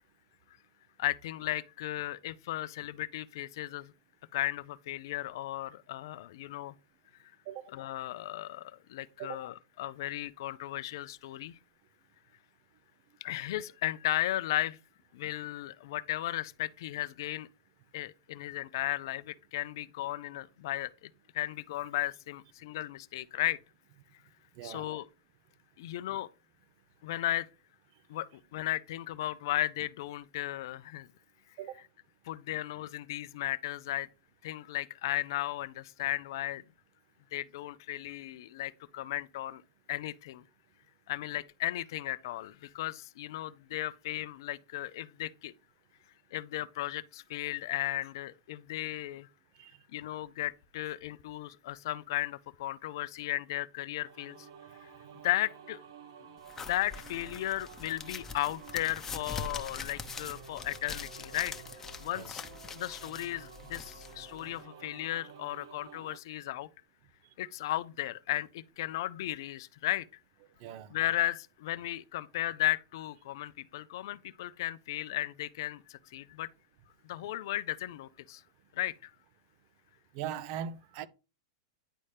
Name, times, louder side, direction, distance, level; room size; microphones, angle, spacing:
voice 1, 1.0-3.9 4.3-6.7 7.7-11.6 13.2-14.8 15.1-17.5 17.9-21.1 21.3-23.6 24.6-25.1 25.8-26.3 27.0-27.5 28.1-28.3 28.5-31.1 32.2-34.1 34.4-36.6 37.3-39.6 39.9-40.4 41.1-45.5 46.3-49.3 49.9-54.5 54.8-54.9 55.2-55.8 56.7-62.4 62.7-66.7 67.4-70.1 70.9-76.5 77.1-78.4 78.7-79.1, left 15 dB, 65° left, 0.5 m, -35 dB
voice 2, 24.6-24.9 31.6-31.8 49.6-49.7 62.2-62.3 70.6-71.0 80.1-81.1, right 9 dB, 50° right, 0.7 m, -40 dB
sound 1, 54.0-66.2, right 6 dB, 70° right, 1.2 m, -52 dB
sound 2, 56.5-64.6, left 5 dB, 20° left, 0.9 m, -43 dB
10.0 x 4.2 x 3.3 m
hypercardioid pair, 120°, 2 cm